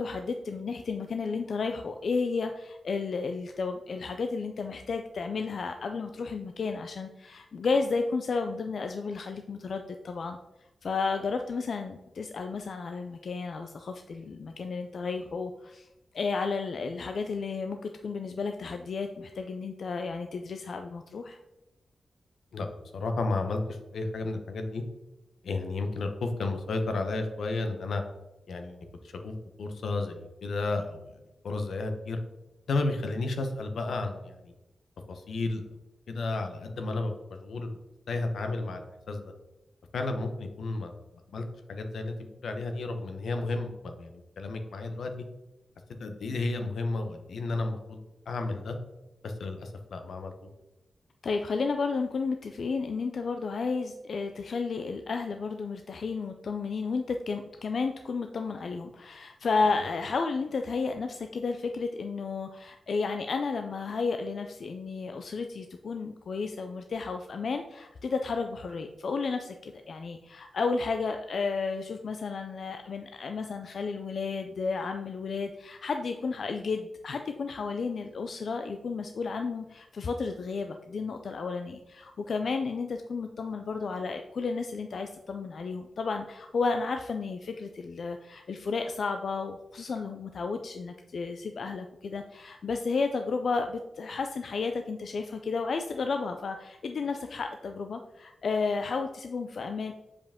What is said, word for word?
وحددت من ناحية المكان اللي أنت رايحه إيه هي ال التو الحاجات اللي أنت محتاج تعملها قبل ما تروح المكان، عشان جايز ده يكون سبب من ضمن الأسباب اللي يخلّيك متردد طبعًا. فجرّبت مثلًا تسأل مثلًا على المكان، على ثقافة المكان اللي أنت رايحه، آآ على ال الحاجات اللي ممكن تكون بالنسبة لك تحديات محتاج إن أنت يعني تدرسها قبل ما تروح؟ لأ، بصراحة ما عملتش أي حاجة من الحاجات دي، يعني يمكن الخوف كان مسيطر عليَّ شوية إن أنا يعني كنت شغوف بفرصة زي كده أو يعني فرص زيها كتير، ده ما بيخلّينيش أسأل بقى عن يعني تفاصيل أو كده على قد ما أنا بابقى مشغول إزاي هاتعامل مع الإحساس ده، ففعلًا ممكن يكون ما ما عملتش حاجات زي اللي أنتِ بتقولي عليها دي رغم إن هي مهمة، يعني بكلامِك معايا دلوقتي حسيت قد إيه هي مهمة وقد إيه إن أنا المفروض أعمل ده، بس للأسف لأ، ما عملتوش. طيب خلّينا برضه نكون متفقين إن أنت برضه عايز آآ تخلّي الأهل برضه مرتاحين ومتطمنين، وأنت كم كمان تكون متطمن عليهم. فحاول إن أنت تهيأ نفسك كده لفكرة إنه يعني أنا لمّا أهيأ لنفسي إن أسرتي تكون كويسة ومرتاحة وفي أمان، هابتدي أتحرك بحرية. فقُل لنفسك كده، يعني أول حاجة آآ شوف مثلًا من مثلًا خال الولاد، عم الولاد، حد يكون ح الجد، حد يكون حوالين الأسرة يكون مسؤول عنهم في فترة غيابك، دي النقطة الأولانية. وكمان إن أنت تكون متطمن برضه على كل الناس اللي أنت عايز تطمن عليهم. طبعًا هو أنا عارفة إن فكرة ال الفراق صعبة، وخصوصًا لو ما اتعودتش إنك تسيب أهلك وكده، بس هي تجربة بتحسّن حياتك أنت شايفها كده وعايز تجربها، فادّي لنفسك حق التجربة. آآ حاول تسيبهم في أمان.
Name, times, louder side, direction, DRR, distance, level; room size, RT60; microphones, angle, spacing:
voice 1, 0.0-10.4 10.8-15.9 16.1-21.4 51.2-99.9, left 4 dB, 60° left, 6 dB, 0.4 m, -32 dB
voice 2, 22.9-23.6 23.9-24.8 25.4-28.0 28.5-31.1 31.4-32.2 32.7-34.5 35.1-35.6 36.1-37.1 37.4-37.8 38.1-39.3 39.9-40.9 41.3-45.1 46.0-48.0 48.3-48.8 49.2-50.3, left 3 dB, 80° left, 6 dB, 0.9 m, -32 dB
7.3 x 5.0 x 3.5 m, 0.99 s
wide cardioid pair, 160°, 0 cm